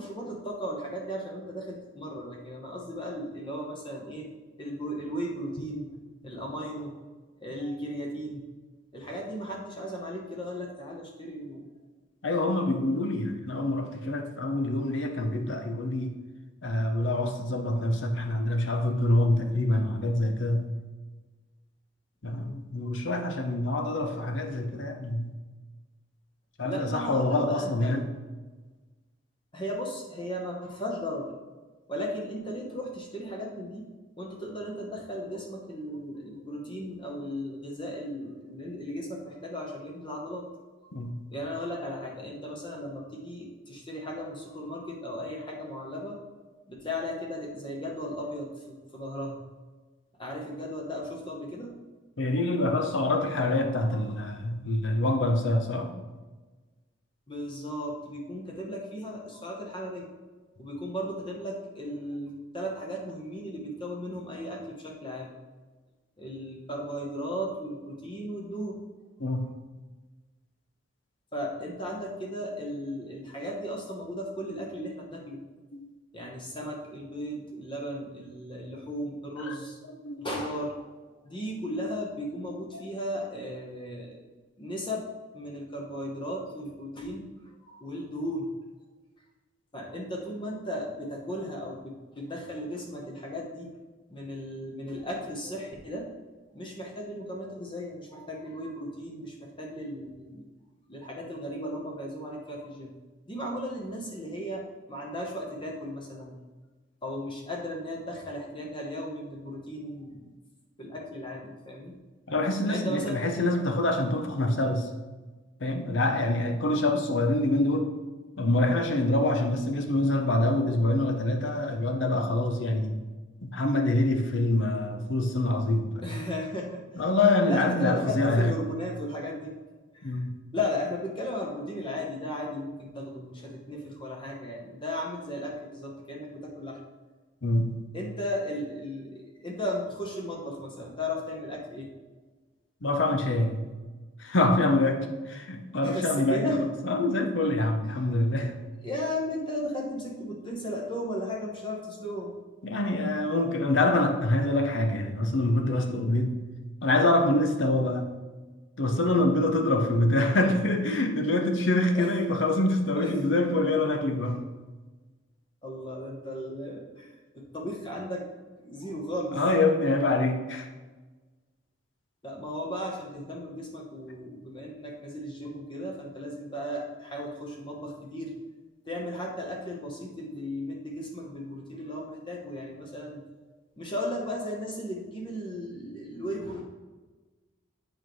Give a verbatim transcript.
مشروبات الطاقه والحاجات دي عشان انت داخل تتمرن، لكن انا قصدي بقى اللي هو مثلا ايه البو- الواي بروتين، الامينو، الكرياتين، الحاجات دي محدش عزم عليك كده قال لك تعالى اشتري. ايوه هم بيقولوا لي يعني، انا اول ما رحت كده في اول يوم ليا كان بيبدا يقول لي آه ولو عاوز تظبط نفسك احنا عندنا مش عارف الجرام تقريبا وحاجات زي كده. يعني مش رايح عشان اقعد اضرب في حاجات زي كده يعني، مش عارف ده لا ما صح انا ولا هقول لك غلط بقى اصلا انت، يعني. هي بص هي ما ما فيهاش ضرر، ولكن انت ليه تروح تشتري حاجات من دي وانت تقدر انت تدخل جسمك ال- البروتين او الغذاء ال- اللي جسمك محتاجه عشان يبني العضلات. مم. يعني انا اقول لك على حاجه، انت مثلا لما بتيجي تشتري حاجه من السوبر ماركت او اي حاجه معلبه بتلاقي عليها كده زي جدول ابيض في في ظهرها. عارف الجدول ده او شفته قبل كده؟ هي دي اللي بيبقى بس السعرات الحراريه بتاعت ال- ال- الوجبه نفسها صح؟ بالظبط، بيكون كاتب لك فيها السعرات الحراريه، وبيكون برضو كاتب لك الثلاث حاجات مهمين اللي بيتكون منهم اي اكل بشكل عام: الكربوهيدرات والبروتين والدهون. مم. فانت عندك كده ال- الحاجات دي اصلا موجوده في كل الاكل اللي احنا بناكله، يعني السمك، البيض، اللبن، اللحوم، الرز، الخضار. دي كلها بيكون موجود فيها آه، نسب من الكربوهيدرات والبروتين والدهون. فانت طول ما انت بتاكلها او بت- بتدخل لجسمك الحاجات دي من ال... من الاكل الصحي ده، مش محتاج للمكملات الغذائيه، مش محتاج للواي بروتين، مش محتاج لل... للحاجات الغريبه اللي هم بيعزموا عليك فيها في الجيم. دي معموله للناس اللي هي ما عندهاش وقت تاكل مثلا، او مش قادره ان هي تدخل احتياجها اليومي من البروتين في الاكل العادي، فاهمني؟ انا بحس يعني الناس انت مثلا بحس الناس بتاخدها عشان تنفخ نفسها بس، فاهم؟ لا يعني كل الشباب الصغيرين اليومين دول هم رايحين عشان يضربوا عشان بس جسمه يظهر بعد اول اسبوعين ولا ثلاثه، الواد ده بقى خلاص يعني محمد هنيدي في فيلم آه، فول الصين العظيم، فاهم؟ والله يعني لا العيال العيال بتكلم حتى فظيعه في يعني. الهرمونات والحاجات دي. مم. لا لا احنا بنتكلم على البروتين العادي ده، عادي ممكن تاخده، مش هتتنفخ ولا حاجة يعني، ده عامل زي الأكل بالظبط كأنك بتاكل لحم. مم. انت ال... ال... انت لما بتخش المطبخ مثلا تعرف تعمل أكل ايه؟ بعرف اعمل شاي بعرف اعمل اكل ما بعرفش بس اعمل اكل كده؟ خالص، اه زي الفل يا عم الحمد لله. يا عم انت لو دخلت مسكت بيضتين سلقتهم ولا حاجة مش هتعرف تسلقهم. يعني آه، ممكن، انت عارف انا انا عايز اقول لك حاجه يعني، اصلا لما كنت بسلق البيض انا عايز اعرف من استوى بقى، توصلنا ان البيضه تضرب في البتاع اللي هو تتشرخ كده يبقى خلاص انت استويت، انت زي الفل يلا ناكلك بقى. الله، ده انت ال... الطبيخ عندك زيرو اه خالص. يا ابني عيب عليك. لا ما هو بقى عشان تهتم بجسمك، وبما انك نازل الجيم وكده فانت لازم بقى تحاول تخش المطبخ كتير، تعمل حتى الاكل البسيط اللي يمد جسمك بالبروتين اللي هو محتاجه. يعني مثلا مش هقول لك بقى زي الناس اللي بتجيب ال- الواي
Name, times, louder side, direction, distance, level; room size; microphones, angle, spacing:
voice 1, 0.0-4.3 4.6-5.9 6.2-6.9 7.4-8.4 8.9-11.7 22.3-22.6 26.6-28.0 29.5-31.3 31.9-33.9 34.2-40.5 40.8-41.0 41.3-46.2 46.7-49.4 50.2-51.7 57.3-60.1 60.6-65.3 66.2-68.8 69.5-69.6 71.3-75.4 76.1-79.8 80.2-80.7 81.2-84.2 84.6-85.1 85.3-87.2 87.6-88.5 89.7-93.7 94.1-96.1 96.5-100.4 100.9-102.9 103.3-106.3 107.0-110.3 110.8-111.9 112.7-113.5 126.0-127.0 127.4-129.5 129.9-130.2 130.5-136.8 137.9-141.9 145.8-146.6 148.8-152.3 161.9-162.1 162.9-163.1 165.6-168.2 168.6-169.4 172.2-178.3 178.9-183.2 183.8-186.6, equal, 25° left, 1.0 m, -36 dB
voice 2, 12.2-16.1 16.6-20.7 22.2-25.3 26.6-28.1 40.9-41.2 52.2-55.9 69.2-69.5 75.7-75.9 79.4-79.6 80.0-80.2 82.7-82.8 112.3-114.9 115.6-117.9 118.4-123.0 123.4-125.9 127.0-128.5 130.0-130.3 137.4-137.8 142.8-143.7 144.2-146.6 146.9-148.5 152.6-156.3 156.8-158.1 158.8-164.4 169.3-170.7, left 2 dB, 65° left, 0.7 m, -26 dB
7.6 x 4.5 x 3.1 m
head